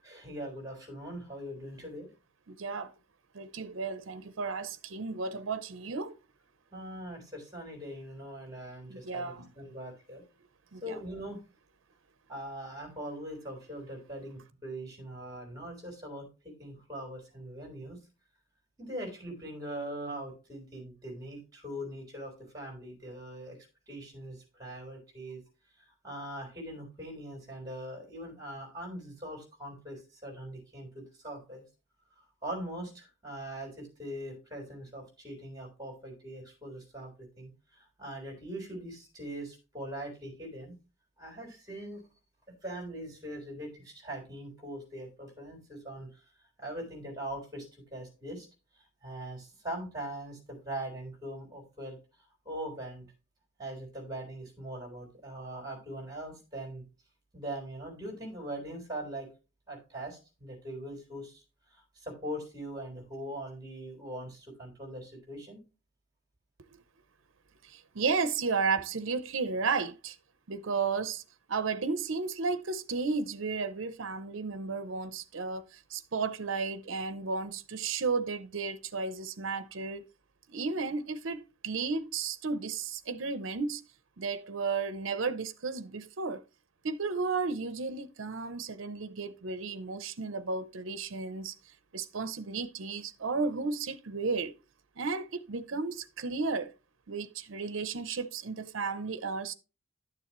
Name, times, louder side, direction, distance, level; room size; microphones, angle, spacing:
voice 1, 0.0-2.1 6.7-10.2 10.8-11.4 12.3-18.0 18.8-23.6 23.9-25.4 25.8-31.6 32.2-40.7 41.2-42.0 42.6-46.2 46.6-48.5 49.0-52.0 52.4-53.1 53.6-56.8 57.3-59.3 59.7-61.4 61.7-65.6, right 1 dB, 20° right, 4.0 m, -41 dB
voice 2, 2.5-2.9 3.3-6.1 8.9-9.5 10.7-11.0 67.7-70.2 70.5-71.2 71.5-75.6 75.9-80.0 80.5-83.8 84.2-86.4 86.8-91.5 91.9-94.5 95.0-96.7 97.1-99.5, right 4 dB, 65° right, 0.7 m, -33 dB
11.5 x 6.8 x 3.1 m
head